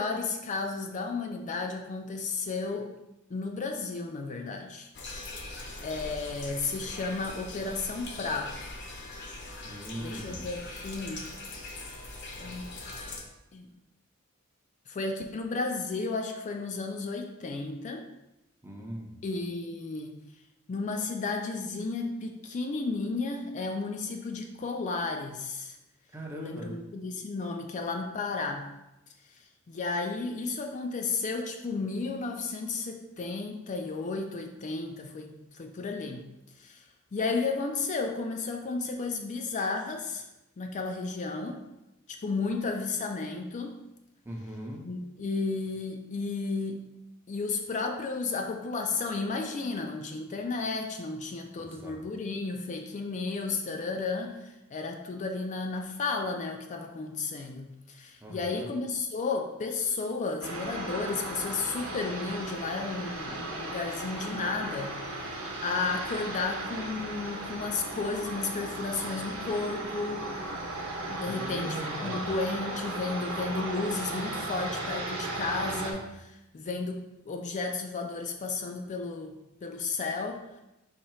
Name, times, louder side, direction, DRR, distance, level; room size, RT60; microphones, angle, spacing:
voice 1, 0.0-2.9 3.3-4.9 5.8-8.8 10.0-11.3 12.4-12.7 13.5-13.7 14.9-18.1 19.2-20.2 20.7-25.8 26.3-28.7 29.3-29.4 29.7-36.2 36.6-36.8 37.1-40.2 40.6-41.6 42.1-43.8 44.8-46.9 47.3-65.3 65.6-70.3 71.1-79.3 79.6-80.4, left 3 dB, 35° left, 3 dB, 0.4 m, -33 dB
sound 1, 4.9-13.2, left 2 dB, 55° left, 0.7 m, -41 dB
voice 2, 9.6-10.4 18.6-19.1 26.1-26.8 44.3-44.8 51.6-51.9 58.2-58.7 71.3-72.3, right 1 dB, 10° right, 0 dB, 0.6 m, -40 dB
sound 2, 60.4-75.9, right 2 dB, 75° right, 1.0 m, -36 dB
4.3 x 2.8 x 4.2 m, 0.92 s
head